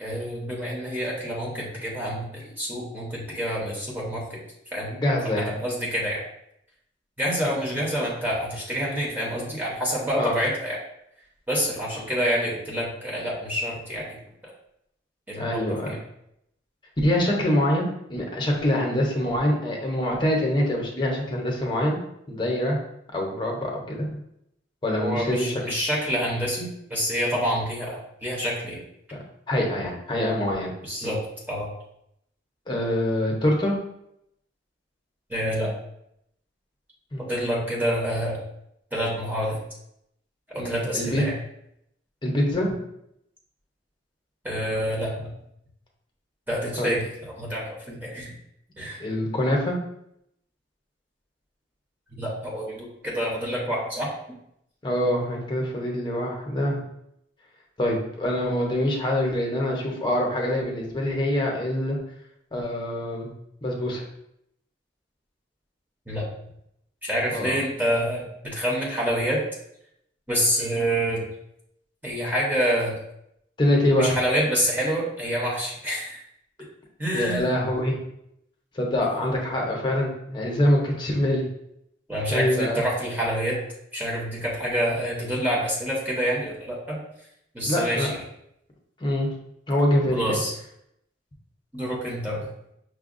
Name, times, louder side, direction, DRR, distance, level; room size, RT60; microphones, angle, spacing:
voice 1, 0.0-4.4 4.7-4.9 5.2-6.2 7.2-10.8 11.5-14.2 15.3-16.0 25.0-28.8 30.8-31.2 31.5-31.7 35.3-35.7 37.3-38.4 38.9-39.6 40.5-41.3 44.4-45.3 46.5-48.3 48.8-49.0 52.2-54.1 66.1-66.2 67.0-69.4 70.3-71.3 72.0-73.0 74.0-76.2 77.0-77.4 82.1-83.6 83.9-87.0 87.5-88.1 90.1-90.5 91.7-92.5, equal, 10° right, -4 dB, 0.8 m, -27 dB
voice 2, 4.9-5.5 7.4-7.5 10.2-10.4 15.4-15.9 17.0-22.0 22.3-22.8 23.1-24.2 24.8-25.6 29.1-30.7 31.0-31.1 32.7-33.8 37.1-37.2 40.6-41.2 42.2-42.7 46.8-47.0 49.0-49.8 54.8-56.8 57.8-62.0 62.5-63.3 63.6-64.0 67.3-67.5 73.6-74.1 77.1-77.9 78.7-81.5 82.3-82.8 87.6-88.1 89.0-89.3 89.7-90.4, left 1 dB, 25° left, -1 dB, 0.7 m, -25 dB
6.0 x 2.2 x 2.5 m, 0.78 s
head